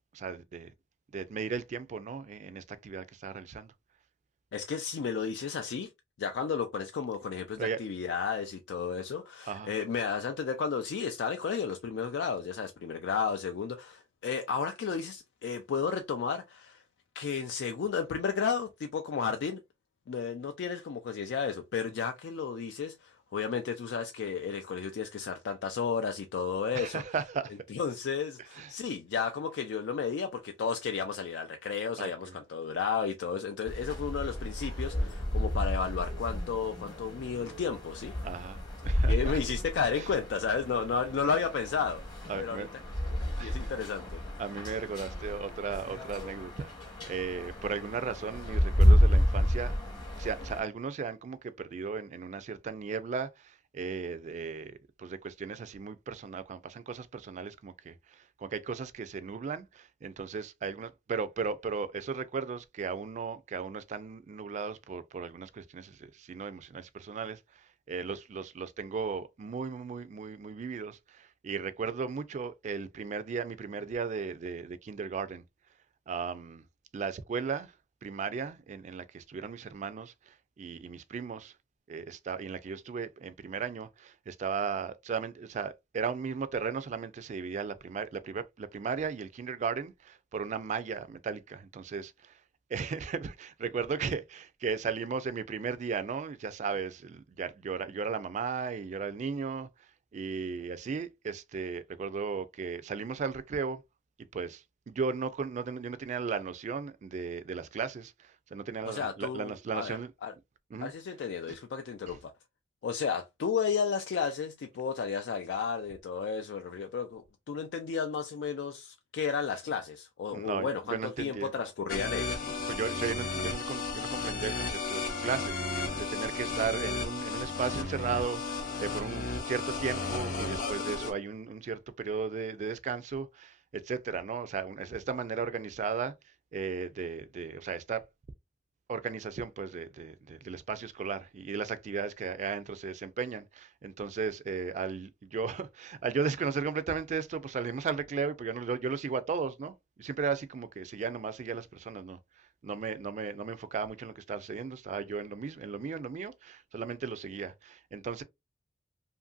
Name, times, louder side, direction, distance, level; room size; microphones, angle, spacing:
voice 1, 0.1-0.7 1.1-3.7 7.6-7.8 9.4-9.7 26.7-27.6 28.5-28.7 32.0-32.3 38.2-39.3 40.0-40.1 42.3-42.7 43.4-43.7 44.4-46.7 47.1-49.7 50.2-75.4 76.1-76.6 76.9-77.7 78.0-81.5 81.9-92.3 92.7-99.7 100.1-103.8 104.3-110.1 110.7-110.9 112.1-112.2 120.3-121.5 122.7-136.1 136.5-138.0 138.9-158.2, right 5 dB, 40° right, 0.3 m, -36 dB
voice 2, 4.5-5.9 6.2-16.8 17.2-19.6 20.1-27.0 27.7-38.1 39.1-42.0 42.4-42.7 43.2-44.2 108.8-110.3 110.8-112.3 112.8-122.5, left 6 dB, 80° left, 0.3 m, -33 dB
sound 1, 33.7-50.6, equal, 25° left, 0.9 m, -30 dB
sound 2, 121.9-131.1, left 4 dB, 50° left, 0.6 m, -34 dB
2.7 x 2.5 x 2.3 m
head